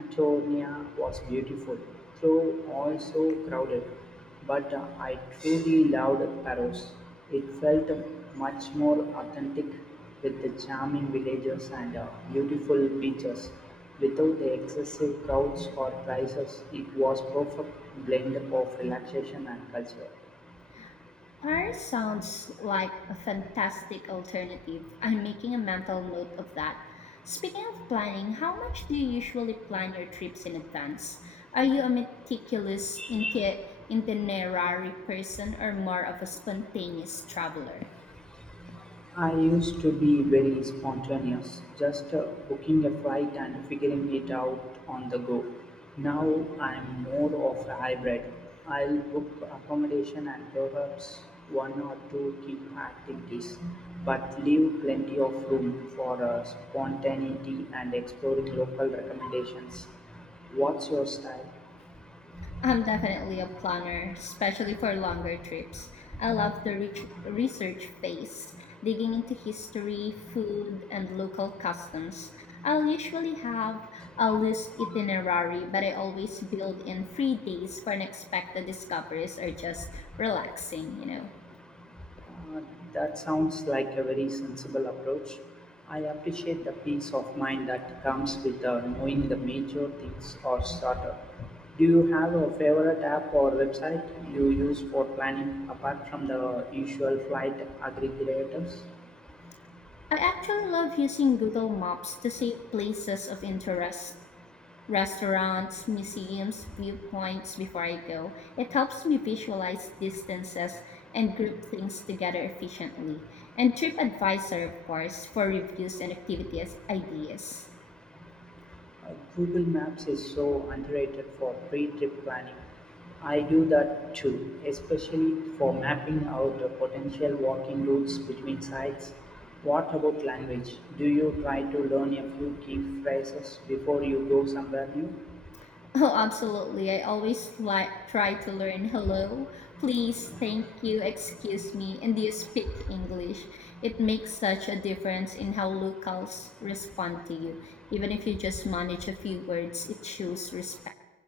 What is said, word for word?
Antonia was beautiful, though also crowded, but uh, I truly loved Paros. It felt much more authentic with the charming villages and uh, beautiful beaches without the excessive crowds or prices. It was perfect blend of relaxation and culture. Paris sounds like a fantastic alternative. I'm making a mental note of that. Speaking of planning, how much do you usually plan your trips in advance? Are you a meticulous inte- itinerary person or more of a spontaneous traveler? I used to be very spontaneous, just uh, booking a flight and figuring it out on the go. Now I'm more of a hybrid. I'll book accommodation and perhaps one or two key activities, but leave plenty of room for uh, spontaneity and exploring local recommendations. What's your style? I'm definitely a planner, especially for longer trips. I love the rich research phase, digging into history, food, and local customs. I'll usually have a loose itinerary, but I always build in free days for unexpected discoveries or just relaxing, you know. Uh, that sounds like a very sensible approach. I appreciate the peace of mind that comes with uh, knowing the major things are started. Do you have a favorite app or website you use for planning apart from the usual flight aggregators? I actually love using Google Maps to save places of interest, restaurants, museums, viewpoints before I go. It helps me visualize distances and group things together efficiently. And TripAdvisor, of course, for reviews and activities ideas. Uh, Google Maps is so underrated for pre-trip planning. I do that too, especially for mapping out uh, potential walking routes between sites. What about language? Do you try to learn a few key phrases before you go somewhere new? Oh, absolutely. I always like try to learn hello, please, thank you, excuse me, and do you speak English? It makes such a difference in how locals respond to you. Even if you just manage a few words, it shows respect.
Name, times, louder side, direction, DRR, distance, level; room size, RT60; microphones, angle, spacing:
voice 1, 0.0-1.8 2.2-3.8 4.5-5.2 5.4-6.8 7.3-8.0 8.4-9.5 10.2-10.3 10.7-13.3 14.0-16.4 16.7-17.5 18.0-19.8 33.0-33.4 39.2-41.4 41.8-42.3 42.7-44.6 44.9-45.4 46.0-48.2 48.7-49.2 49.7-50.9 51.5-53.7 54.0-55.7 56.0-56.4 56.7-59.4 60.5-61.4 62.9-63.1 66.3-66.5 74.8-74.9 82.5-82.6 82.9-85.2 85.9-86.1 86.5-86.6 86.9-87.8 88.0-90.1 90.4-91.1 91.8-95.5 95.8-97.5 97.8-98.7 119.4-121.1 121.4-121.9 122.3-122.4 123.2-123.8 124.2-124.4 124.6-125.3 125.6-126.5 126.9-128.2 128.4-128.9 129.6-130.6 131.0-133.2 133.7-135.1, equal, 5° left, 8 dB, 3.8 m, -28 dB
voice 2, 21.4-26.3 26.6-33.6 33.9-37.9 62.6-81.3 91.4-91.5 100.1-104.1 104.9-117.7 135.6-135.7 135.9-150.9, left 6 dB, 40° left, 8 dB, 1.6 m, -31 dB
23.5 x 19.5 x 9.2 m, 1.2 s
cardioid pair, 110°, 17 cm